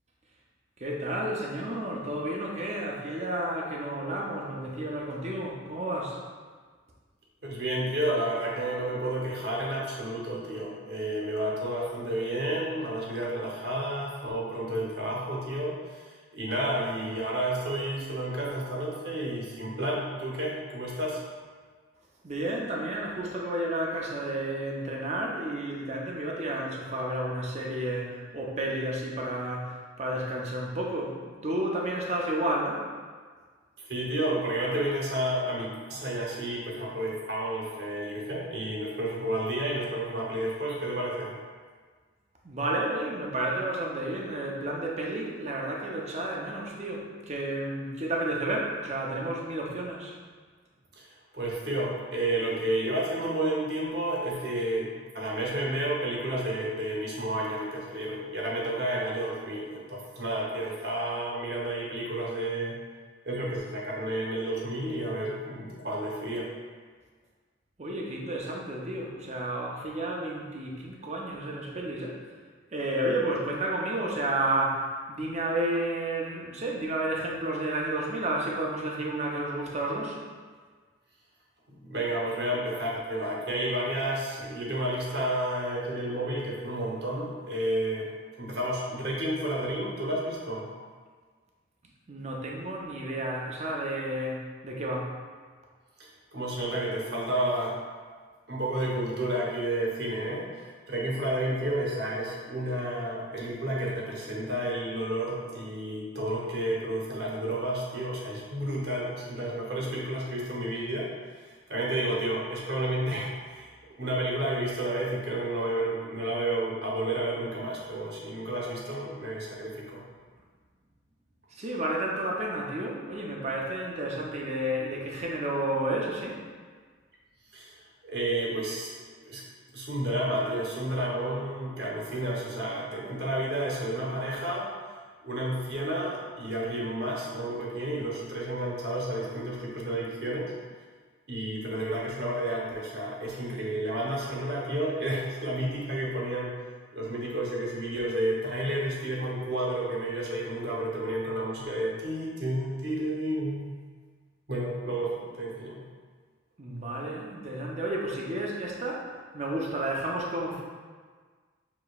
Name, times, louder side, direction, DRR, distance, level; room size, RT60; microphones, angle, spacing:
voice 1, 0.8-6.2 22.2-32.9 42.4-50.1 67.8-72.2 72.7-80.2 92.1-95.1 121.5-126.4 156.6-159.1 159.3-160.6, right 1 dB, 35° right, -1 dB, 0.6 m, -31 dB
voice 2, 7.4-16.1 16.3-21.2 33.8-41.3 51.0-51.1 51.3-62.8 63.2-66.5 81.7-88.1 88.4-90.7 96.0-97.8 98.5-111.1 111.3-113.7 114.0-120.0 127.5-127.8 128.0-128.9 129.2-129.4 129.7-134.7 135.2-140.4 141.3-146.5 146.9-153.7 154.5-155.8, right 1 dB, 60° right, -4 dB, 1.0 m, -31 dB
6.6 x 3.0 x 2.3 m, 1.5 s
head